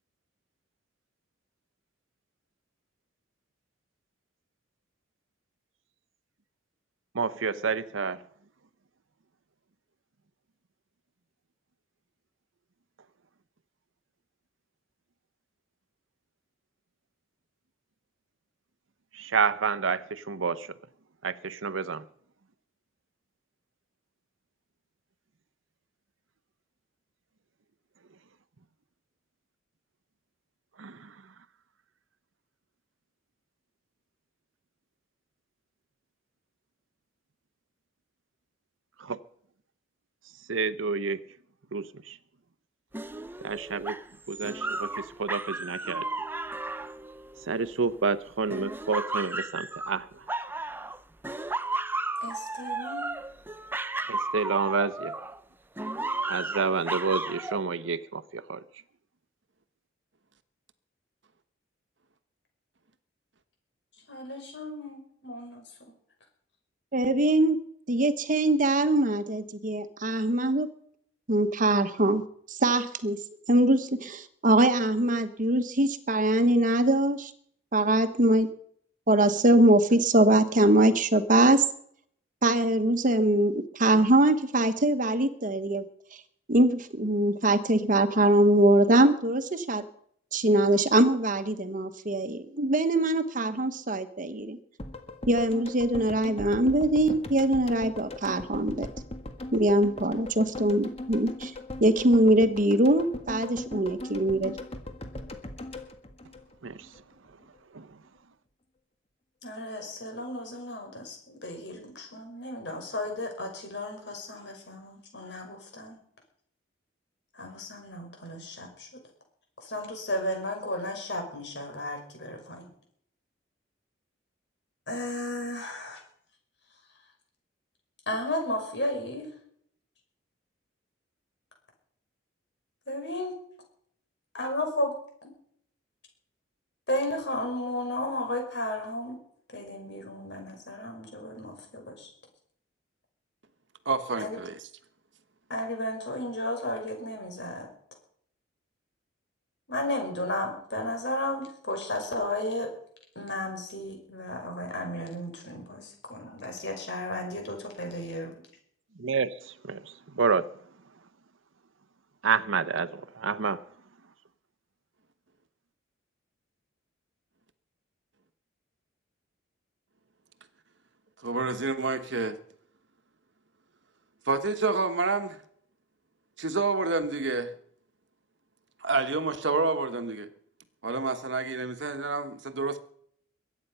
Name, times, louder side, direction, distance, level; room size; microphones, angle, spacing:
voice 1, 7.1-8.2 19.1-20.7 21.2-22.0 30.8-31.1 39.0-39.2 40.5-41.2 41.7-42.2 43.4-44.0 44.3-46.1 47.5-50.1 54.1-55.1 56.3-58.6 106.6-106.8 107.7-107.9 159.0-160.5 162.2-163.6, right 5 dB, 90° right, 0.7 m, -29 dB
sound 1, 42.9-47.9 48.5-51.0 51.2-55.4 55.8-57.6, right 2 dB, 10° right, 0.5 m, -34 dB
voice 2, 52.2-53.1 64.1-65.6 109.4-116.0 117.3-118.9 119.6-122.7 124.9-126.0 128.1-129.3 132.9-133.4 134.3-135.0 135.2-135.3 136.9-139.2 139.5-142.1 144.2-144.4 145.5-147.7 149.7-152.7 153.2-158.3, left 1 dB, 60° left, 5.9 m, -34 dB
voice 3, 66.9-67.6 67.9-70.7 71.3-73.2 73.5-77.3 77.7-78.5 79.1-81.6 82.4-85.8 86.5-89.8 90.3-94.6 95.3-98.9 99.5-101.5 101.8-104.5, right 1 dB, 45° right, 1.1 m, -23 dB
sound 2, 94.8-107.0 107.3-107.4, left 2 dB, 30° left, 1.8 m, -39 dB
voice 4, 143.8-144.6 171.2-172.4 174.3-175.4 176.4-177.5 178.8-180.3 180.8-182.8, right 3 dB, 65° right, 1.2 m, -28 dB
22.5 x 9.4 x 5.6 m
head